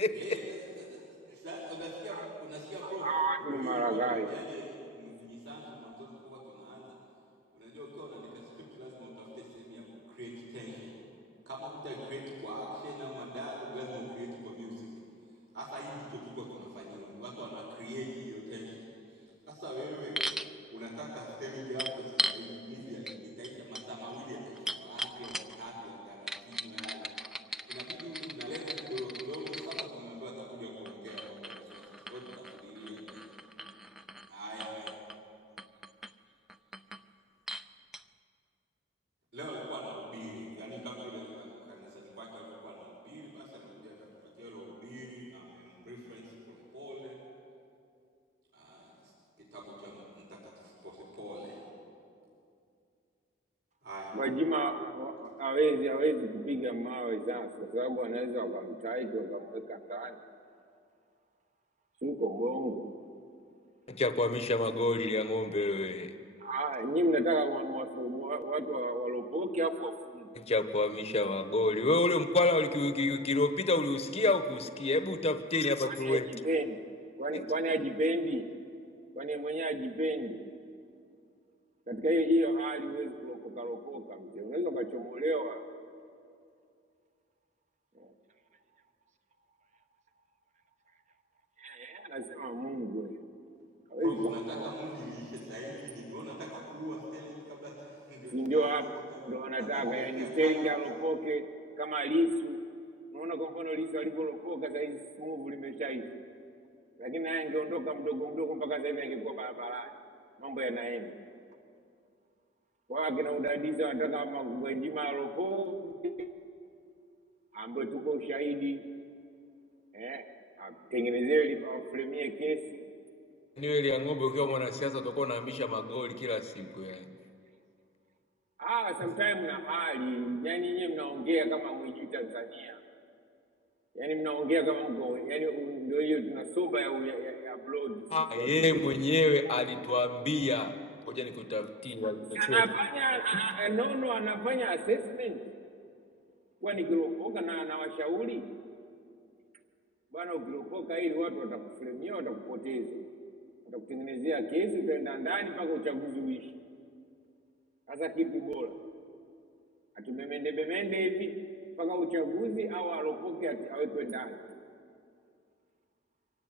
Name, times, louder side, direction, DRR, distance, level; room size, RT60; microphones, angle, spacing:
voice 1, 0.1-3.1 3.4-4.7 4.9-6.9 7.5-11.0 11.4-14.9 15.5-20.2 20.7-27.1 27.7-33.2 34.3-34.9 39.3-47.2 48.5-49.1 49.4-51.6 53.8-54.1 94.0-99.2 99.6-100.7, equal, 65° right, -4 dB, 5.1 m, -43 dB
voice 2, 2.8-4.4 54.1-60.2 62.0-62.9 66.4-70.3 71.2-71.3 75.8-76.8 77.2-78.5 79.1-80.5 81.9-85.6 87.9-88.1 91.6-93.2 93.9-94.7 98.3-101.4 101.8-102.6 103.1-106.0 107.0-109.9 110.4-111.1 112.9-116.3 117.5-118.8 119.9-120.2 120.6-122.9 128.6-132.8 133.9-139.0 139.5-139.6 142.3-145.4 146.6-148.4 150.1-153.0 153.7-156.5 157.9-158.7 160.0-161.3 161.8-164.4, right 1 dB, 40° right, 8 dB, 1.2 m, -32 dB
sound 1, 20.2-20.5 21.8-22.4 23.1-23.2 23.4-25.7 26.3-29.9 30.9-34.3 34.6-35.2 35.6-36.1 36.5-37.0 37.5-37.7 37.9-38.0, equal, ahead, 0.6 m, -39 dB
voice 3, 63.9-66.1 70.3-76.3 77.3-77.4 123.6-127.1 138.1-140.7 141.0-142.6 143.3-143.4, left 2 dB, 35° left, 10 dB, 1.0 m, -29 dB
24.5 x 17.5 x 9.4 m, 2.5 s
head